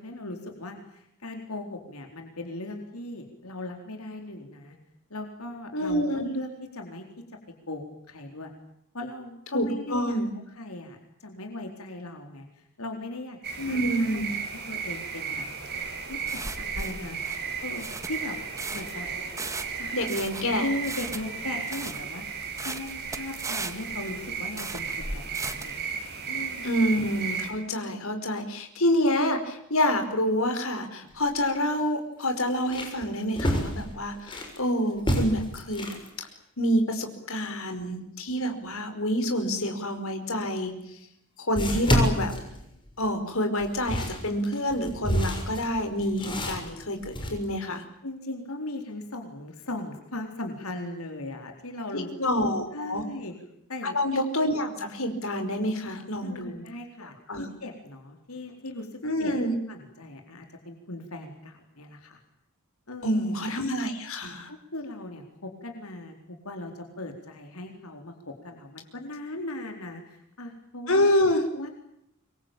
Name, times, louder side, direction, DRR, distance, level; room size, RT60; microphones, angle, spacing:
voice 1, 0.0-4.8 5.1-7.1 7.7-8.5 8.9-10.2 10.5-13.4 13.6-15.5 16.1-18.4 18.7-19.1 19.8-19.9 20.6-22.2 22.6-25.7 26.3-26.8 48.0-52.1 52.7-53.3 53.7-54.0 56.2-59.3 59.7-62.2 62.9-63.3 64.5-71.1 71.5-71.7, left 2 dB, 90° left, 3 dB, 4.2 m, -38 dB
voice 2, 5.7-6.3 9.5-9.7 9.9-10.3 13.6-14.3 19.9-20.7 26.6-35.9 36.2-36.3 36.6-40.7 41.4-42.3 43.0-47.8 51.9-53.0 53.8-56.6 57.0-57.5 59.0-59.5 63.0-64.5 70.9-71.4, equal, 70° left, 6 dB, 5.0 m, -27 dB
sound 1, 13.4-27.5, right 6 dB, 50° right, 7.0 m, -35 dB
sound 2, 15.7-25.8, right 3 dB, 15° right, 1.8 m, -37 dB
sound 3, 31.0-31.1 31.5-31.6 32.2-34.6 35.0-36.1 40.3-40.4 41.5-43.1 43.6-47.3, equal, 20° left, 6.6 m, -29 dB
26.0 x 23.0 x 9.0 m, 0.78 s
head